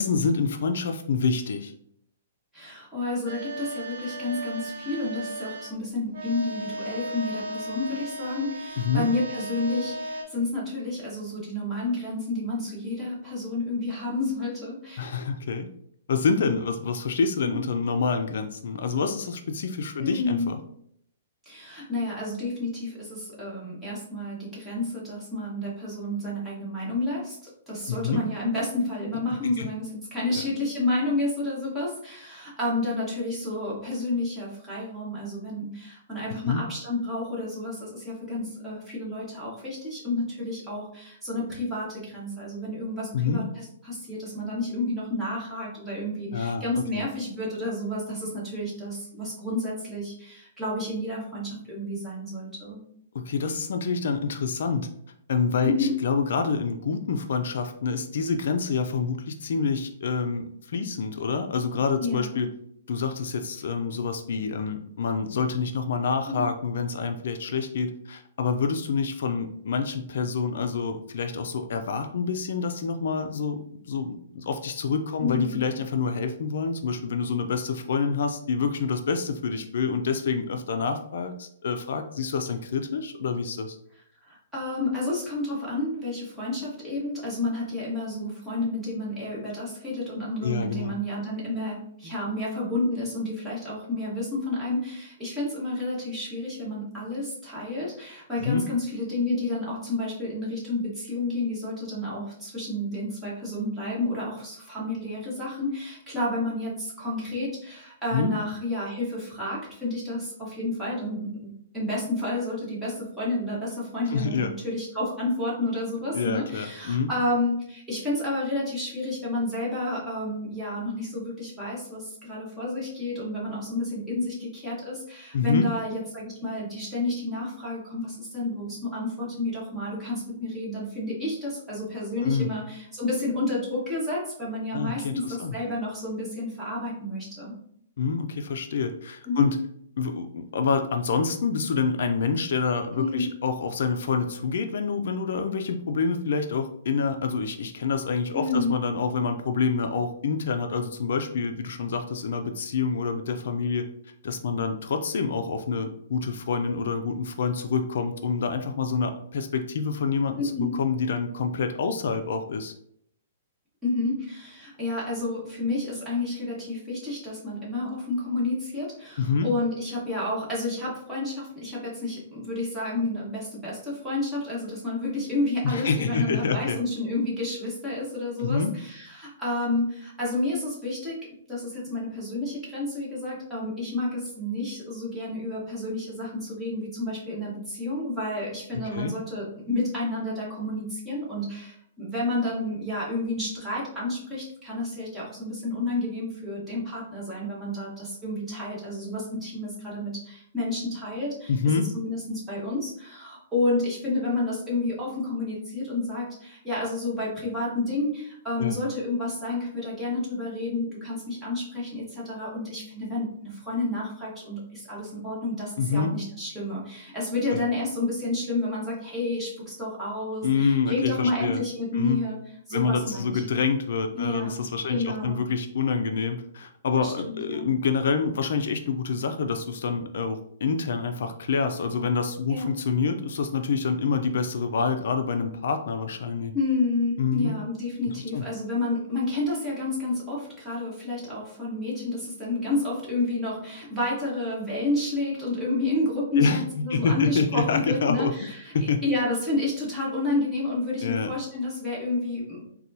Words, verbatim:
Sind in Freundschaften wichtig? Oh, also da gibt es ja wirklich ganz, ganz viel und das ist ja auch so ein bisschen individuell von jeder Person, würde ich sagen. Bei Mhm. mir persönlich sind es natürlich also so die normalen Grenzen, die man zu jeder Person irgendwie haben sollte. Okay. Was sind denn was was verstehst du denn unter normalen Grenzen? Also, was ist das spezifisch für dich Mhm. einfach? Na ja, also definitiv ist es, ähm, erst die Grenze, dass man der Person seine eigene Meinung lässt. Das sollte man Mhm. ja im besten Fall immer machen, solange es jetzt keine Ja. schädliche Meinung ist oder sowas. Ähm, dann natürlich so persönlicher Freiraum, also wenn man einfach mal Mhm. Abstand braucht oder sowas, das ist ja für ganz, äh, viele Leute auch wichtig und natürlich auch so eine private Grenze. Also, wenn irgendwas privat Mhm. pes passiert, dass man da nicht irgendwie noch nachhakt oder irgendwie Ah, ganz okay. nervig wird oder sowas. Das ist natürlich das, was grundsätzlich, glaube ich, in jeder Freundschaft irgendwie sein sollte. Okay, das ist natürlich dann interessant, ähm, weil ich Mhm. glaube, gerade in guten Freundschaften ist diese Grenze ja vermutlich ziemlich, ähm, fließend, oder? Also, gerade zum Ja. Beispiel, du sagtest jetzt, ähm, so wie, ähm, man sollte nicht noch mal Mhm. nachhaken, wenn es einem vielleicht schlecht geht. Aber würdest du nicht von manchen Personen also vielleicht auch so erwarten ein bisschen, dass die noch mal so so auf dich zurückkommen, weil die Mhm. vielleicht einfach nur helfen wollen? Zum Beispiel, wenn du so eine beste Freundin hast, die wirklich nur das Beste für dich will und deswegen öfter nachfragst äh, fragt, siehst du das dann kritisch oder wie ist das? Ähm, also, es kommt drauf an, welche Freundschaft eben. Also, man hat ja immer so Freunde, mit denen man eher über das redet und andere, Ja, mit denen man genau. ja dann immer, ja, mehr verbunden ist und die vielleicht auch mehr wissen von einem. Ich finde es immer relativ schwierig, wenn man alles teilt, weil ganz, Mhm. ganz viele Dinge, die dann auch zum Beispiel in Richtung Beziehung gehen, die sollte dann auch zwischen den zwei Personen bleiben oder auch so familiäre Sachen. Klar, wenn man jetzt konkret, äh, Mhm. nach, ja, Hilfe fragt, finde ich das auf jeden Fall, dann im besten Fall sollte die beste Freundin oder bester Freund ja dann Ja. natürlich drauf antworten oder so was, Ja, ne? klar. Mhm. Ähm, ich finde es aber relativ schwierig, wenn man selber, ähm, ja, noch nicht so wirklich weiß, was grade vor sich geht und wenn man auch so 'n bisschen in sich gekehrt ist. Wenn Mhm. da jetzt, sage ich mal, die ständig die Nachfrage kommt: „Was ist denn los? Nur antworte mir doch mal, du kannst mit mir reden“, dann finde ich das also persönlich Mhm. immer so 'n bisschen unter Druck gesetzt, weil man ja Ah, okay, meistens das interessant. selber noch so 'n bisschen verarbeiten möchte. Mhm, okay, verstehe. Und Mhm. w aber ansonsten bist du denn ein Mensch, der da wirklich Mhm. auch auf seine Freunde zugeht, wenn du wenn du da irgendwelche Probleme vielleicht auch inner also, ich ich kenne das eigentlich oft, dass man Mhm. dann auch, wenn man Probleme auch intern hat, also, zum Beispiel, wie du schon sagtest, in 'ner Beziehung oder mit der Familie, dass man dann trotzdem auch auf 'ne gute Freundin oder 'n guten Freund zurückkommt, um da einfach mal so 'ne Perspektive von jemandem zu Mhm. bekommen, die dann komplett außerhalb auch ist. Mhm. Ja, also für mich ist eigentlich relativ wichtig, dass man immer offen kommuniziert. Mhm. Und ich habe ja auch also ich habe Freundschaften, ich habe jetzt nicht, würde ich sagen, eine beste, beste Freundschaft, also dass man wirklich irgendwie alles übereinander Ja, weiß okay. und schon irgendwie Geschwister ist oder sowas. Mhm. Ähm, also mir ist es wichtig, das ist jetzt meine persönliche Grenze, wie gesagt, ähm, ich mag es nicht so gerne über persönliche Sachen zu reden, wie zum Beispiel in der Beziehung, weil ich finde, man Okay. sollte miteinander da kommunizieren und wenn man dann, ja, irgendwie 'n Streit anspricht, kann es vielleicht ja auch so 'n bisschen unangenehm für den Partner sein, wenn man da das irgendwie teilt. Also, so was Intimes grade mit Menschen teilt, ist es Mhm. zumindestens bei uns. Und ich finde, wenn man das irgendwie offen kommuniziert und sagt: „Ja, also so bei privaten Dingen, ähm, Ja. sollte irgendwas sein, können wir da gerne drüber reden. Du kannst mich ansprechen et cetera.“ Und ich finde, wenn 'ne Freundin nachfragt und ist alles in Ordnung, das ist ja auch Mhm. nicht das Schlimme. Es wird ja Ja. dann erst so 'n bisschen schlimm, wenn man sagt: „Hey, spuck's doch aus, Hm, red okay, doch mal verstehe. endlich mit Mhm. mir.“ Wenn So man was dazu so meine ich. gedrängt wird, ne, dann Ja, ist das wahrscheinlich auch dann genau, wirklich unangenehm. das Aber, stimmt, äh, ja. im Generellen wahrscheinlich echt 'ne gute Sache, dass du's dann auch intern einfach klärst. Also, wenn das gut Ja. funktioniert, ist das natürlich dann immer die bessere Wahl, grade bei 'nem Partner wahrscheinlich. Mhm. Mhm. Ja, definitiv. Interessant. Also, wenn man man kennt das ja ganz, ganz oft, grade vielleicht auch von Mädchen, dass es dann ganz oft irgendwie noch weitere Wellen schlägt und irgendwie in Ja. Gruppenchats oder so Ja, angesprochen wird, ne? genau. J ja, das finde ich total unangenehm und würde ich mir Ja. vorstellen, das wäre irgendwie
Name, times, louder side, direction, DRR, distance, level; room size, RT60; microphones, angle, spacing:
voice 1, 0.0-1.7 8.8-9.1 15.0-15.7 16.1-20.6 27.9-28.2 29.4-29.7 30.3-30.4 36.3-36.6 43.1-43.5 46.3-46.6 46.9-47.0 53.1-54.9 55.3-62.5 62.9-73.6 73.9-83.8 90.4-90.9 98.4-98.7 108.1-108.4 114.1-114.5 116.1-117.1 125.3-125.7 132.2-132.5 134.7-135.6 138.0-139.6 140.0-153.8 154.2-162.7 169.2-169.5 175.6-176.8 178.4-178.8 188.7-189.1 201.5-201.9 208.6-208.8 215.8-216.1 217.5-217.6 220.4-221.6 222.0-222.2 222.7-236.5 237.2-237.6 238.0-238.4 246.4-248.3 248.7-249.0 251.0-251.3, left 5 dB, 70° left, 7 dB, 0.3 m, -27 dB
voice 2, 2.5-15.1 17.4-17.6 20.0-20.5 21.4-27.4 27.7-52.8 55.6-55.9 62.0-62.4 66.3-66.4 75.2-75.7 84.2-137.5 139.2-139.5 142.9-143.3 148.3-148.7 160.4-160.7 163.8-181.2 181.5-201.5 201.9-222.4 222.7-223.4 224.1-224.6 224.9-225.4 227.0-227.6 232.5-232.7 236.5-248.7 249.0-252.6, left 2 dB, 10° right, -7 dB, 1.3 m, -30 dB
sound 1, 3.3-5.7 6.1-10.2, right 1 dB, 70° right, 1.0 m, -36 dB
4.1 x 2.2 x 2.7 m, 0.68 s
hypercardioid pair, 155°, 0 cm